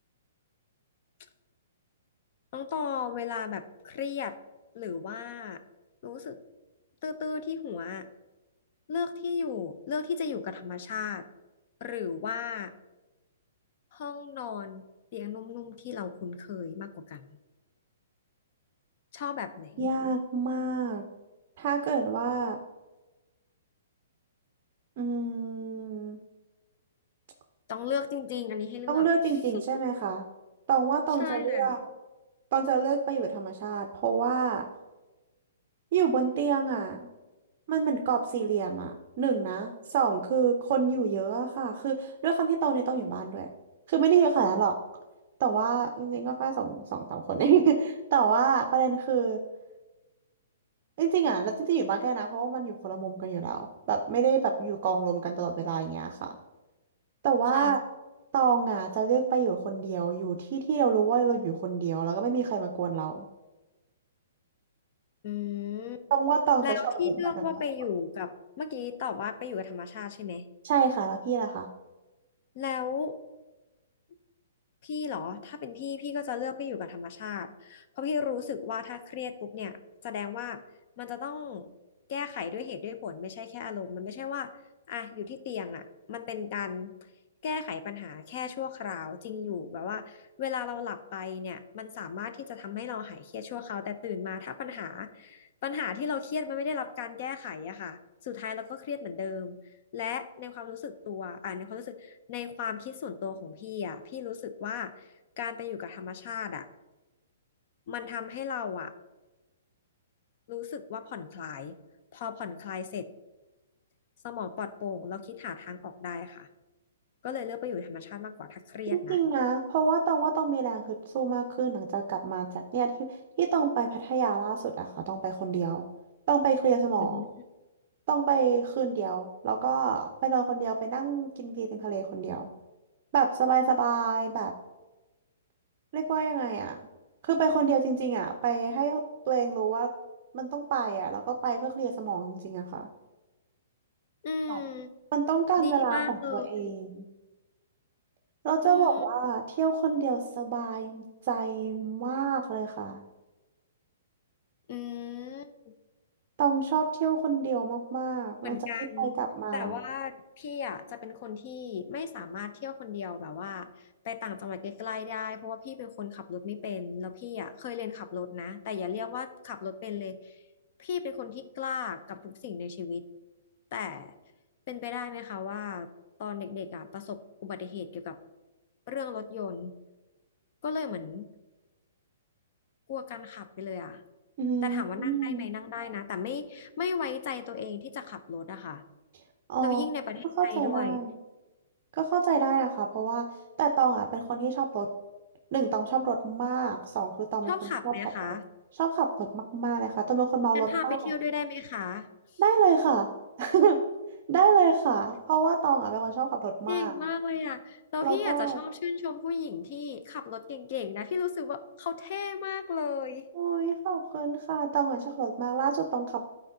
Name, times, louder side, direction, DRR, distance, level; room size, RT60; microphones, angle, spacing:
voice 1, 2.5-4.4 4.7-5.6 6.0-6.4 7.0-8.1 8.9-11.3 11.8-12.7 13.9-14.9 15.1-17.3 19.1-19.9 27.7-29.1 31.2-31.9 57.5-57.8 65.2-66.0 66.6-70.5 72.5-73.2 74.8-80.6 81.0-81.7 82.1-84.5 84.9-86.9 87.4-99.6 99.9-105.1 105.4-106.7 107.9-108.9 110.5-111.8 112.1-113.1 114.2-116.5 117.2-119.2 127.0-127.3 144.2-144.9 145.6-146.7 148.6-149.1 154.7-155.7 158.4-159.1 159.5-170.4 170.8-173.0 173.7-174.1 174.7-175.9 176.2-178.2 178.9-179.8 180.6-181.3 182.9-184.0 184.6-188.8 189.6-191.0 197.5-198.4 200.5-202.1 206.7-213.3, left 6 dB, 40° left, 10 dB, 0.6 m, -35 dB
voice 2, 19.8-21.0 21.6-22.6 25.0-26.2 28.9-30.2 30.7-31.8 32.5-34.7 35.9-37.0 37.7-43.5 43.9-44.7 45.4-49.4 51.0-56.3 57.2-57.8 58.3-63.2 66.1-66.8 67.4-67.5 70.6-71.7 118.9-125.9 126.3-127.2 128.1-132.5 133.1-134.5 135.9-136.8 137.2-139.9 140.3-142.9 144.5-144.6 145.1-147.0 148.4-153.0 156.4-158.7 159.0-159.7 184.4-185.5 189.5-189.8 190.4-191.1 192.0-193.3 193.6-194.9 195.5-197.9 198.8-201.0 202.4-203.1 203.4-203.8 204.3-206.9 208.0-208.6 213.4-216.2, right 6 dB, 35° right, 4 dB, 0.6 m, -27 dB
11.5 x 4.5 x 3.8 m, 1.1 s
hypercardioid pair, 165°, 0 cm